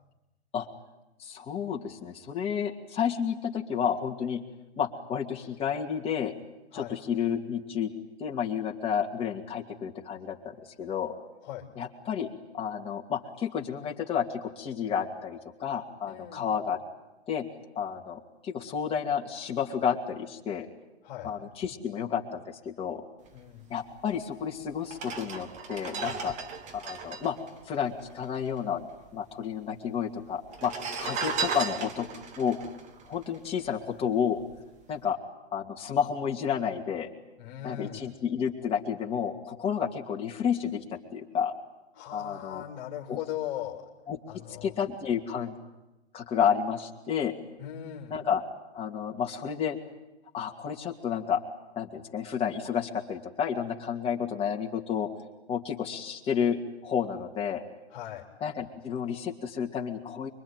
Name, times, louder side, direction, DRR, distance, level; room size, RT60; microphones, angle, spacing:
voice 1, 1.2-4.4 4.8-6.3 6.7-7.9 8.2-11.1 11.8-12.3 12.5-16.8 17.3-17.5 17.7-20.7 21.2-23.0 23.7-26.4 26.7-27.4 27.7-28.9 29.1-30.7 31.0-32.1 32.4-32.6 33.1-34.4 34.9-35.2 35.5-37.1 37.6-41.5 42.1-42.6 43.1-43.2 44.1-44.2 44.6-45.5 46.1-47.4 48.1-48.4 48.7-49.8 50.3-51.4 51.8-55.1 55.5-57.6 58.4-60.3, left 7 dB, 15° left, 1 dB, 2.6 m, -31 dB
voice 2, 16.1-16.5 21.0-21.3 23.3-23.7 37.4-38.0 41.9-43.8 44.3-44.7 47.6-48.2 57.9-58.2, left 11 dB, 40° left, -1 dB, 3.3 m, -39 dB
sound 1, 24.2-24.3 24.8-28.5 28.8-28.9 29.1-29.8 30.4-33.9 34.4-34.6, right 5 dB, 20° right, 1.7 m, -36 dB
25.0 x 24.0 x 9.2 m, 1.0 s
hypercardioid pair, 140°, 33 cm